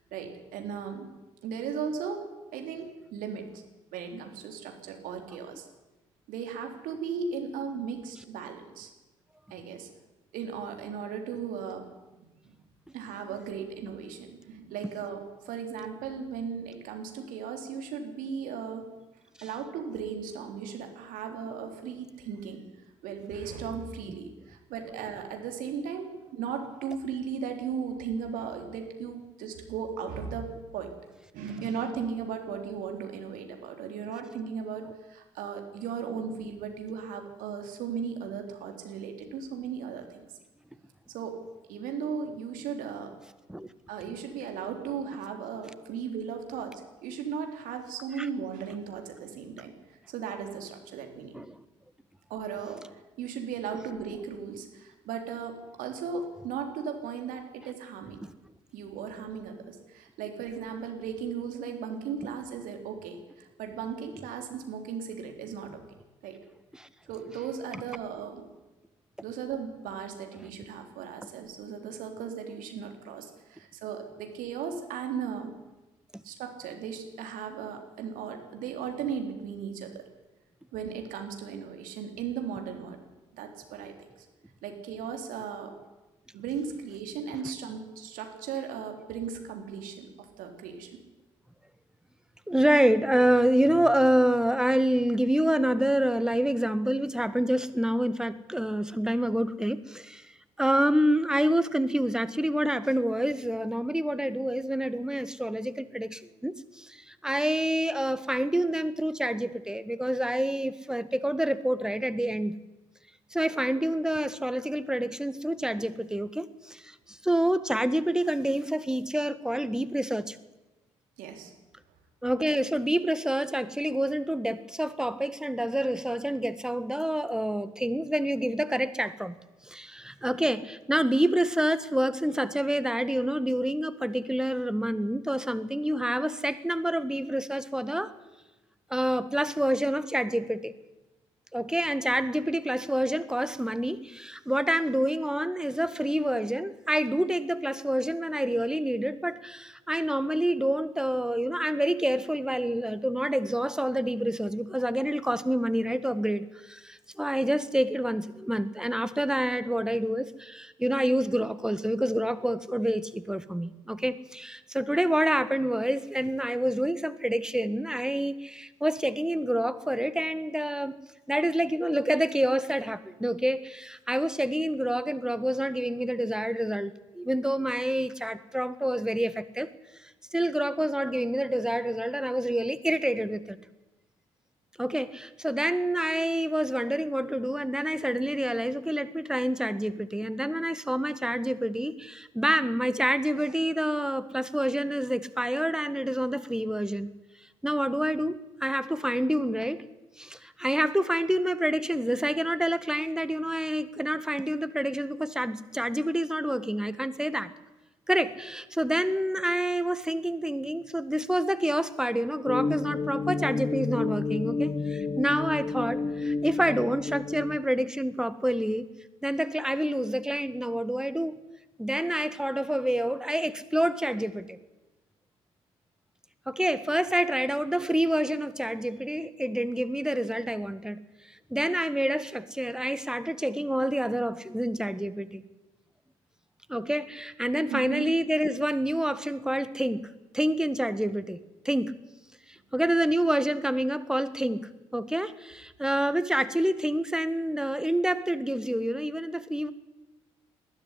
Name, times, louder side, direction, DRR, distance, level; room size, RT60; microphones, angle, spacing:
voice 1, 0.1-1.1 1.4-3.6 3.9-5.7 6.3-8.9 9.5-9.9 10.3-11.9 12.2-12.5 12.9-18.9 19.4-22.6 23.0-30.9 31.3-40.3 41.1-41.4 41.7-43.1 43.9-49.7 50.1-51.3 52.3-58.2 58.7-65.8 66.2-66.4 67.1-68.4 69.2-75.5 76.2-80.1 80.7-83.0 83.3-84.1 84.6-85.8 86.3-91.0 121.2-121.5 237.7-238.1, right 7 dB, 65° right, 4 dB, 3.8 m, -36 dB
voice 2, 92.5-100.2 100.6-112.6 113.3-120.4 122.2-129.4 129.6-138.1 138.9-140.7 141.5-170.9 171.3-179.7 180.0-183.6 184.8-197.1 197.6-199.8 200.2-207.5 208.1-218.9 219.2-221.4 221.8-224.6 226.5-231.0 231.5-235.4 236.7-241.4 241.6-242.0 242.7-249.7, right 1 dB, 5° right, 13 dB, 1.7 m, -27 dB
sound 1, 212.5-217.6, left 4 dB, 35° left, 1.2 m, -30 dB
20.5 x 13.5 x 9.9 m, 1.1 s
hypercardioid pair, 45°, 15 cm